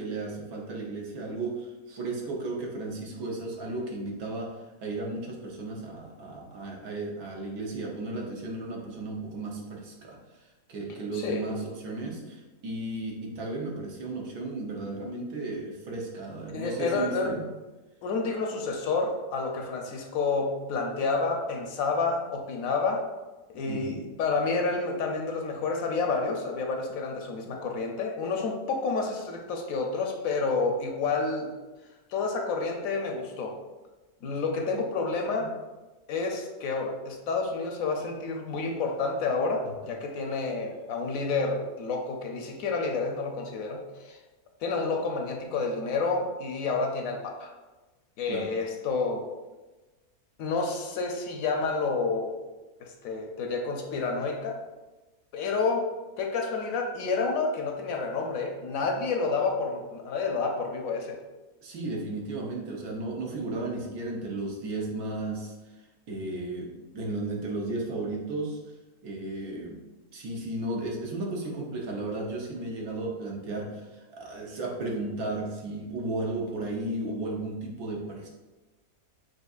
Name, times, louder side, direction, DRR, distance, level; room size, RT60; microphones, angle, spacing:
voice 1, 0.0-17.5 23.6-24.1 35.4-35.5 48.3-48.5 61.6-65.5 66.1-68.6 69.0-69.8 70.1-78.3, right 2 dB, 80° right, -1 dB, 1.3 m, -34 dB
voice 2, 11.1-11.4 16.5-17.3 18.0-23.1 23.5-31.5 32.1-33.6 34.2-35.5 36.1-44.2 44.6-47.5 48.2-49.3 50.4-52.3 52.8-54.6 55.3-55.9 56.2-61.2, left 4 dB, 70° left, 2 dB, 0.9 m, -29 dB
6.1 x 2.7 x 2.3 m, 1.1 s
omnidirectional pair, 1.6 m